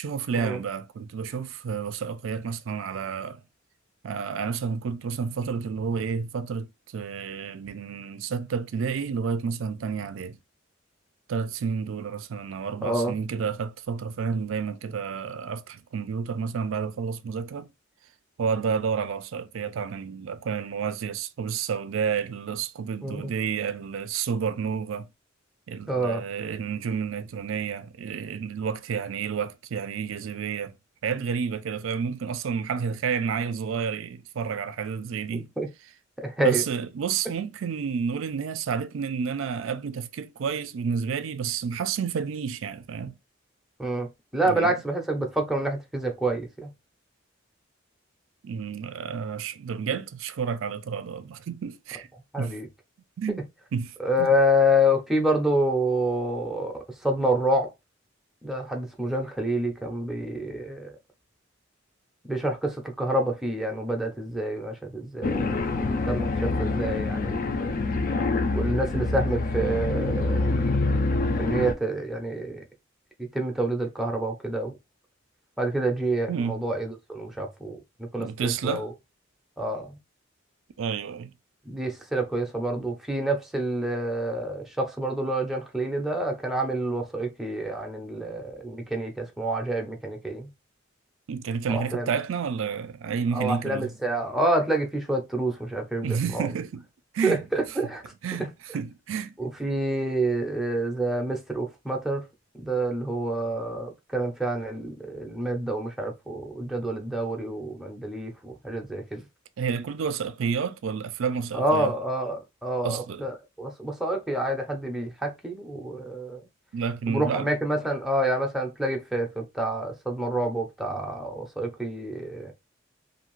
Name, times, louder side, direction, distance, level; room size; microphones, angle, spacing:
voice 1, 0.0-3.4 4.0-10.4 11.3-17.7 18.4-25.1 25.7-30.7 31.0-35.5 36.4-43.2 44.4-44.7 48.4-52.1 52.4-52.6 53.2-53.4 53.7-54.3 76.3-76.6 78.2-78.9 80.8-81.3 91.3-93.9 96.0-96.8 97.1-97.4 98.2-98.5 98.7-99.4 109.6-111.9 112.8-113.2 116.7-117.5, right 6 dB, 70° right, 0.4 m, -30 dB
voice 2, 12.8-13.2 23.0-23.3 25.9-26.2 35.3-35.7 36.2-36.6 43.8-44.1 44.3-46.7 52.3-52.7 54.0-57.7 58.4-60.9 62.3-67.7 68.5-72.6 73.3-74.7 75.6-78.9 79.6-80.0 81.6-90.5 91.7-92.1 93.3-96.5 97.2-98.0 98.4-98.5 99.4-102.2 102.6-109.2 111.5-116.4 117.1-122.5, right 1 dB, ahead, 0.6 m, -28 dB
sound 1, 65.2-71.7, left 3 dB, 45° left, 0.4 m, -26 dB
2.6 x 2.4 x 3.0 m
head